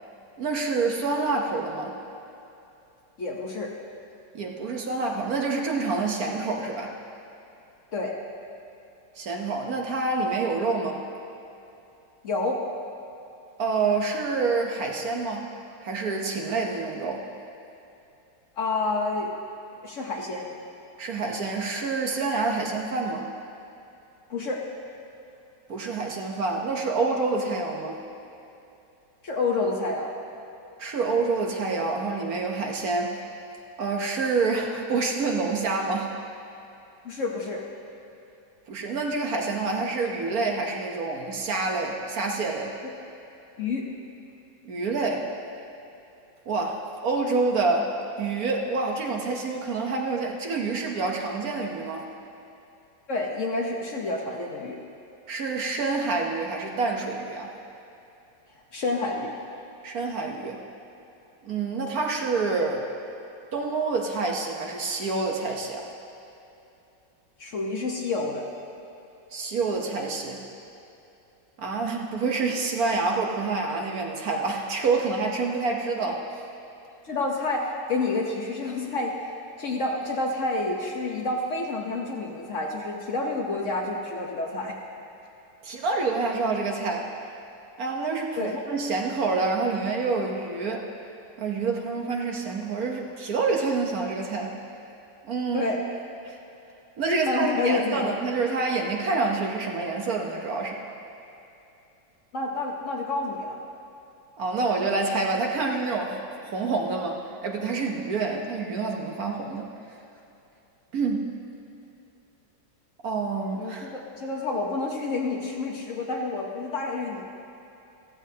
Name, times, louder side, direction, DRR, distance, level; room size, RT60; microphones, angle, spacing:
voice 1, 0.4-2.0 4.3-6.9 9.2-11.0 13.6-15.4 15.8-17.2 21.0-23.3 25.7-28.0 30.8-33.1 33.8-36.1 38.7-42.7 44.6-45.3 46.5-52.1 55.3-57.5 59.8-60.6 61.4-62.9 63.5-65.9 69.3-70.4 71.6-76.2 85.6-87.1 87.8-90.9 91.4-94.5 95.3-95.7 96.2-96.4 97.0-100.8 104.4-109.7 110.9-111.3 113.0-113.9, right 3 dB, 60° right, 1 dB, 1.3 m, -27 dB
voice 2, 3.2-3.7 7.9-8.1 12.2-12.6 18.6-19.3 19.8-20.5 24.3-24.6 29.2-30.1 37.0-37.6 43.6-43.8 53.1-54.8 58.7-59.3 67.4-68.4 77.0-79.1 79.6-84.7 88.4-88.6 95.5-95.8 97.1-98.1 102.3-103.6 113.6-117.2, left 3 dB, 50° left, 0 dB, 1.1 m, -28 dB
15.0 x 14.5 x 2.8 m, 2.9 s
omnidirectional pair, 1.9 m